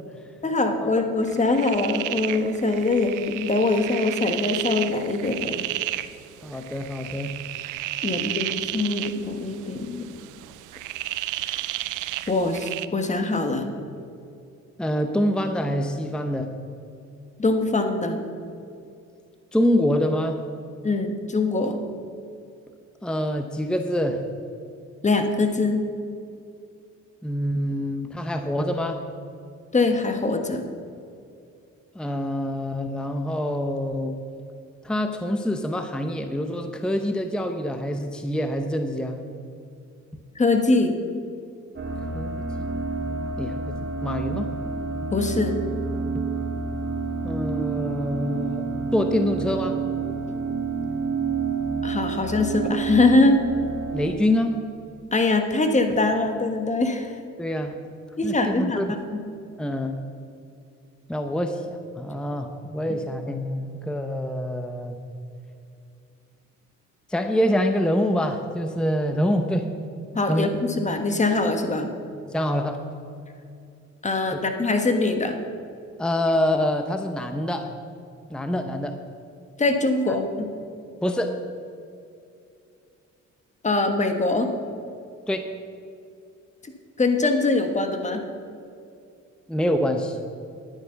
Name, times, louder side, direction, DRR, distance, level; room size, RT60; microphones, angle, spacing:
voice 1, 0.4-5.6 8.0-10.0 12.3-13.7 17.4-18.2 20.8-21.8 25.0-25.8 29.7-30.6 40.3-40.9 45.1-45.6 51.8-53.4 55.1-57.2 58.2-58.8 59.1-59.2 70.1-71.9 74.0-75.4 79.6-80.5 83.6-84.5 87.0-88.2, left 3 dB, 25° left, 6 dB, 1.4 m, -23 dB
sound 1, 1.2-12.9, right 15 dB, 90° right, 0.5 m, -33 dB
voice 2, 6.4-7.4 14.8-16.5 19.5-20.4 23.0-24.2 27.2-29.0 31.9-34.2 34.8-39.2 42.1-42.7 43.4-44.5 46.1-46.2 47.2-49.8 53.9-54.5 57.4-57.8 58.2-58.9 59.6-60.0 61.1-65.0 67.1-69.7 70.3-70.5 72.3-72.9 74.3-74.4 76.0-77.7 78.3-79.0 80.1-80.2 81.0-81.4 85.3-85.5 89.5-90.2, left 1 dB, 5° left, 6 dB, 0.8 m, -26 dB
sound 2, 41.7-54.1, right 5 dB, 40° right, 2.4 m, -28 dB
10.5 x 9.4 x 5.7 m, 2.5 s
cardioid pair, 90°, 30 cm